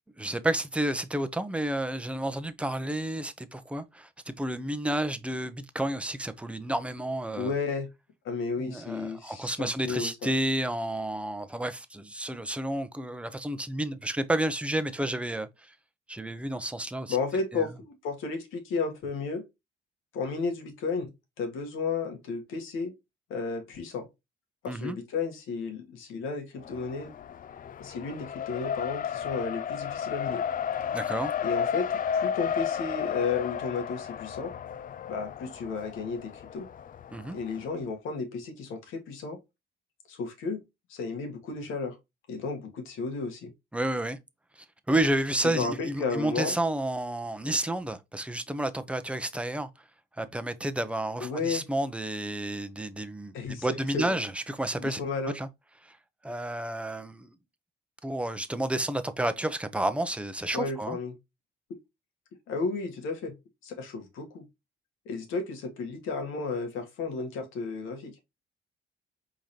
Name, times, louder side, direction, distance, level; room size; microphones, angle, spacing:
voice 1, 0.2-7.5 8.6-15.7 16.1-17.2 17.5-17.7 24.7-25.0 30.9-31.3 37.1-37.4 43.7-44.2 44.9-49.7 50.2-55.0 55.3-55.5 55.8-56.0 56.2-57.3 58.0-61.0, right 1 dB, 5° right, 0.7 m, -31 dB
voice 2, 7.4-7.9 8.2-10.3 17.1-19.4 20.1-21.1 21.4-22.9 23.3-24.1 24.6-27.1 27.8-30.4 31.4-34.5 35.1-36.7 37.3-39.4 40.1-40.6 40.9-42.0 42.3-43.5 45.5-46.5 51.2-51.6 53.3-54.2 54.8-55.3 60.5-61.1 62.5-63.4 63.6-64.5 65.0-68.1, left 4 dB, 90° left, 1.6 m, -33 dB
Race car auto racing, 26.6-37.6, left 8 dB, 45° left, 0.4 m, -33 dB
4.8 x 3.8 x 2.8 m
cardioid pair, 90°, 20 cm